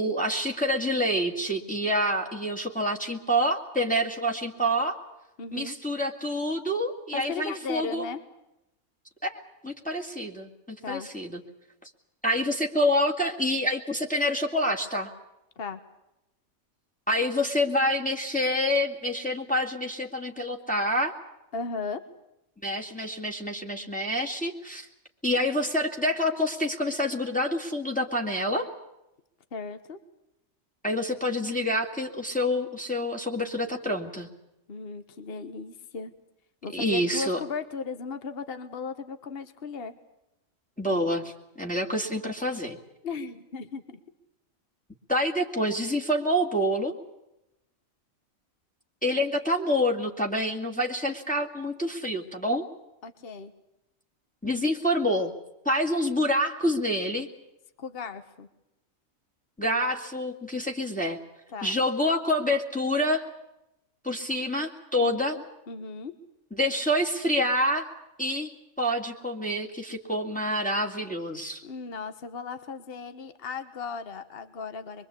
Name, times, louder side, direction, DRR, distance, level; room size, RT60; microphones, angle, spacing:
voice 1, 0.0-5.0 5.5-8.1 9.2-11.4 12.2-15.1 17.1-21.1 22.6-24.9 25.2-28.7 30.8-34.3 36.7-37.4 40.8-42.8 45.1-46.9 49.0-52.7 54.4-55.3 55.7-57.3 59.6-61.2 61.6-63.2 64.0-65.4 66.5-67.9 68.2-68.5 68.8-71.6, equal, 5° left, 0 dB, 2.3 m, -27 dB
voice 2, 5.4-5.8 7.1-8.2 10.8-11.1 15.6-15.8 21.5-22.0 29.5-30.0 34.7-36.1 36.6-39.9 43.0-44.0 53.0-53.5 57.8-58.5 61.5-61.8 65.0-66.1 71.6-75.1, left 4 dB, 45° left, 10 dB, 1.5 m, -36 dB
24.0 x 23.5 x 8.5 m, 0.88 s
omnidirectional pair, 1.4 m